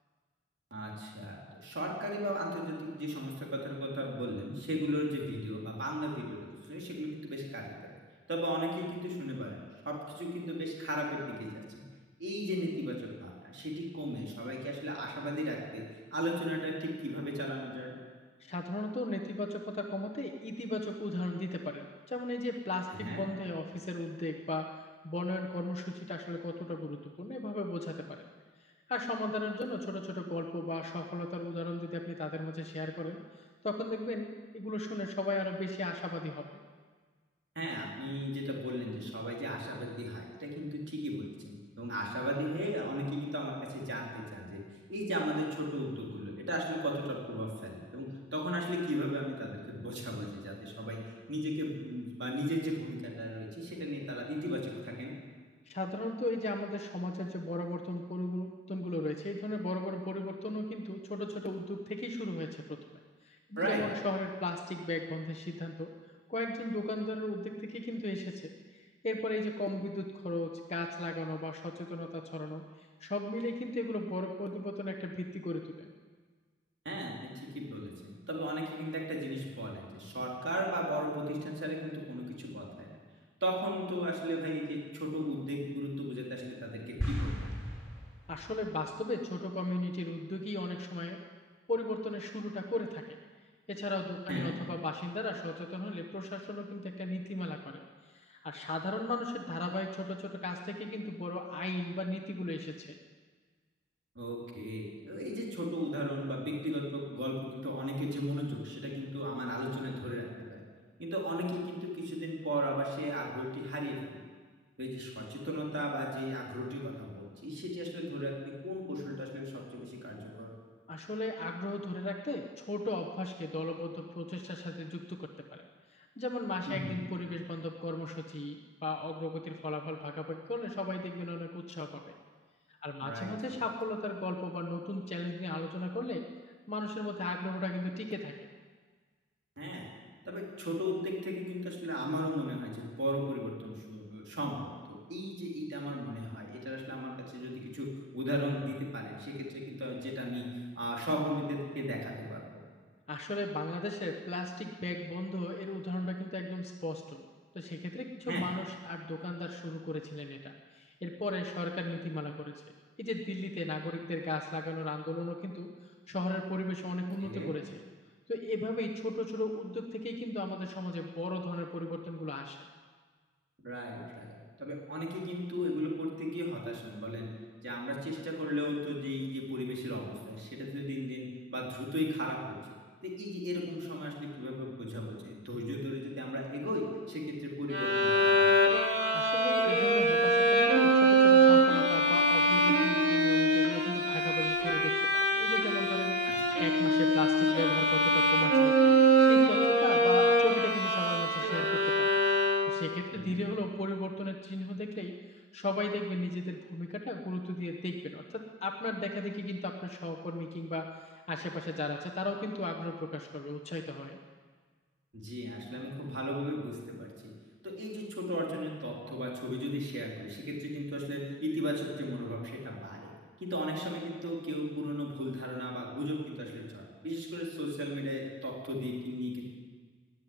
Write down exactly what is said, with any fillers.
আচ্ছা। সরকারি বা আন্তর্জাতিক যে সংস্থার কথার কথা বললেন, সেগুলোর যে ভিডিও বা বাংলা ভিডিও রয়েছে, সেগুলো কিন্তু বেশ কার্যকর। তবে অনেকেই কিন্তু শুনে বলেন, সবকিছু কিন্তু বেশ খারাপের দিকে যাচ্ছে। এই যে নেতিবাচক ভাবনা, সেটি কমে সবাইকে আসলে আশাবাদী রাখতে আলোচনাটা ঠিক কিভাবে চালানো যায়? সাধারণত নেতিবাচকতা কমাতে ইতিবাচক উদাহরণ দিতে পারেন, যেমন এই যে প্লাস্টিক হ্যাঁ, বন্ধে অফিসের উদ্যোগ বা বনায়ন কর্মসূচিটা আসলে কতটা গুরুত্বপূর্ণ এভাবে বোঝাতে পারেন। আর সমাধানের জন্য ছোট ছোট গল্প বা সফলতার উদাহরণ যদি আপনি তাদের মাঝে শেয়ার করেন, তখন দেখবেন এগুলো শুনে সবাই আরো বেশি আশাবাদী হবে। হ্যাঁ, আপনি যেটা বললেন যে সবাই যে আশাবাদী হয়, এটা কিন্তু ঠিকই বলেছেন। এবং আশাবাদী হয়ে অনেকেই কিন্তু আমার কাছে জানতে চান যে, এই যে আমাদের ছোট উদ্যোগগুলো, এটা আসলে কতটা প্রভাব ফেলে? এবং তখন আসলে কিভাবে আমি তাদেরকে বোঝাবো যে যাতে সবাই নিজেকে উম বা নিজের যে ভূমিকাটা রয়েছে, সেটা নিয়ে তারা ইতিবাচক থাকেন? সাধারণত এই যে আমাদের সমাজের যে বড় বর্তন পরিবর্তনগুলো রয়েছে, এই ধরনের বড় বড় পরিবর্তনও কিন্তু ছোট ছোট উদ্যোগ থেকেই শুরু হয়েছে প্রথমে। যেমন রাইট। শহরের প্লাস্টিক ব্যাগ বন্ধের সিদ্ধান্ত কয়েকজন দোকানদারের উদ্যোগ থেকে কিন্তু এসেছে। এরপরে এই যে কম বিদ্যুৎ খরচ, গাছ লাগানো বা সচেতনতা ছড়ানো, সব মিলিয়ে কিন্তু এগুলো বড় পরিবর্তনের একটা ভিত্তি গড়ে তোলে। হ্যাঁ, আপনি ঠিকই বলেছেন। তবে অনেকে কিন্তু একটা জিনিস বলেন যে, সরকার বা বড় প্রতিষ্ঠান ছাড়া কিন্তু কোনো কিছু বদলায় না। তখন তো আসলে ভাই এই যে ছোট উদ্যোগ গুরুত্ব বোঝাতে আসলে তাদেরকে কি বলবো? আসলে বাস্তবে ছোট কমিউনিটির উদ্যোগই অনেক সময় পরিবর্তনের শুরুটা করে থাকে। এছাড়াও দোকানি হ্যাঁ। অথবা বাসিন্দারা সচেতন হলে প্রশাসনও কিন্তু একটা নীতিমালা করে। আর সাধারণ মানুষের ধারাবাহিক ছোট ছোট কাজ থেকে কিন্তু বড় আইন বা নীতিগুলো এসেছে। ওকে। তো এই যে ছোট উদাহরণ বা ব্যক্তিগত গল্প কিন্তু অনেকের যে মনোযোগ সেটা কিন্তু আমার আলোচনায় ধরে রাখতে পারে। কিন্তু অনেকেই কিন্তু কিছুদিন পর আবার সেই আগ্রহটি হারিয়ে ফেলে। তো এই যে সচেতনতা বা যে আগ্রহটির কথা বলছি সেটি আসলে ধরে রাখতে কোন কৌশলটা আসলে সবচেয়ে বেশি কার্যকর? আসলে আগ্রহ ধরে রাখতে ছোট অভ্যাসকে দলবদ্ধ প্রচেষ্টার সাথে যুক্ত করতে পারেন। যেমন মাসে হুম, হুম। একদিন পরিবেশ বান্ধব কর্মসূচি বা অগ্রগতির ফলাফল ভাগাভাগি করলে সবাই দেখবেন অনেক উৎসাহ পাবে। আর মাঝে রাইট, মাঝে রাইট। সাফলতার গল্প বা নতুন চ্যালেঞ্জ নিয়ে আলোচনা করলে মানুষের মধ্যে আগ্রহটা কিন্তু টিকে থাকে। হ্যাঁ, তবে ছোট উদ্যোগ থেকে কিন্তু আসলে আমারও মনে হয় যে বড় পরিবর্তন সু সম্ভব। তো এই যে এটা আমার মনে হয়, এটার আসলে আমার কাছে যদি কিছু উদাহরণ দিতে পারেন, সেক্ষেত্রে কিন্তু যেটা আমি আ সহকর্মীদেরকে দেখাতে পারবো। আসলে বাংলাদেশের প্লাস্টিক ব্যাগ বন্ধ এর উদাহরণটা কিন্তু একদম স্পষ্ট। তো সেক্ষেত্রে কিছু হ্যাঁ, মানুষ আর দোকানদার শুরু করেছিলেন এটা। এরপরে সরকার নীতিমালা করেছে। এই যে দিল্লিতে নাগরিকদের গাছ লাগানোর আন্দোলনও কিন্তু শহরের পরিবেশ অনেক উন্নতি ওকে। করেছে। তো এভাবেই ছোট ছোট উদ্যোগ থেকেই কিন্তু আমাদের সমাজে বড় ধরনের পরিবর্তনগুলো আসে। Right, right. তবে অনেকে কিন্তু এগুলো করতে গিয়ে হতাশ হন। বলেন যে আমরা চেষ্টা করলেও তো যে এই যে পরিবেশের অবস্থা সেটা তো দিন, দিন বা দ্রুতই খারাপ হচ্ছে। তো এই যে এরকম সময় আসলে কিভাবে বোঝাবো যে ধৈর্য ধরে যদি আমরা এগোই সেক্ষেত্রে পরিবর্তনটা আসবে? আসলে এ ধরনের হতাশা কমাতে ছোট ছোট সফলতা বা অগ্রগতির যে নিয়মিত এগুলো কিন্তু ভাগাভাগি করে দেখতে পারেন। এই যে যেমন ধরেন আচ্ছা। এক মাসে প্লাস্টিক ব্যবহার কতটা কমেছে, সেই তথ্যটা বা ছবিটা কিন্তু সবার মাঝে শেয়ার করতে পারেন। তো সেক্ষেত্রে হুম, ধীরে হুম। হলেও পরিবর্তনের চিহ্ন দেখলেই সবাই দেখবেন নিজেদের ভূমিকাটা গুরুত্ব দিয়ে দেখবেন। অর্থাৎ আপনার দেখাদেখি কিন্তু আপনার সহকর্মী কিংবা আশেপাশে যারা আছে তারাও কিন্তু আগ্রহ প্রকাশ করবে, উৎসাহিত হবে। জি, আসলে আমি খুব ভালোভাবে বুঝতে পারছি। তো এই যে ছোট অর্জনের তথ্য বা ছবি যদি শেয়ার করি, সেক্ষেত্রে কিন্তু আসলে ইতিবাচক যে মনোভাব সেটা বাড়ে। কিন্তু অনেক সময় কিন্তু কেউ পুরনো ভুল ধারণা বা গুজব কিন্তু আসলে ছড়ায়। বিশেষ করে সোশ্যাল মিডিয়ায় তথ্য দিয়ে কি নিয়ে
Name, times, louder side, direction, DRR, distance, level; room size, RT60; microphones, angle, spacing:
voice 1, 0.7-7.9 8.3-11.6 12.2-15.8 16.1-17.9 22.9-23.2 37.6-44.6 44.9-55.1 63.6-63.8 76.8-77.3 77.5-83.0 83.4-87.5 94.3-94.5 104.2-110.6 111.0-114.2 114.8-118.3 118.6-120.5 126.7-127.0 133.0-133.6 139.6-139.9 140.2-147.9 148.1-150.4 150.8-152.6 158.3-158.4 167.2-167.5 173.6-177.3 177.6-182.5 183.0-188.5 203.1-203.4 215.1-217.1 217.6-223.1 223.4-229.4, equal, 85° right, -2 dB, 3.9 m, -36 dB
voice 2, 18.4-28.2 28.9-36.6 55.7-63.0 63.3-65.9 66.3-72.7 73.0-75.9 88.3-91.2 91.7-93.0 93.7-97.8 98.2-103.0 120.9-125.6 125.9-132.1 132.8-136.2 136.7-138.3 153.1-157.3 157.5-162.6 163.0-167.7 168.3-172.6 189.1-196.1 196.6-198.7 199.2-202.1 202.7-214.2, left 2 dB, 35° left, 2 dB, 1.1 m, -36 dB
sound 1, 87.0-88.6, equal, 5° right, 5.7 m, -36 dB
Bowed string instrument, 187.7-203.0, right 1 dB, 60° right, 2.9 m, -25 dB
19.5 x 7.6 x 9.5 m, 1.5 s
head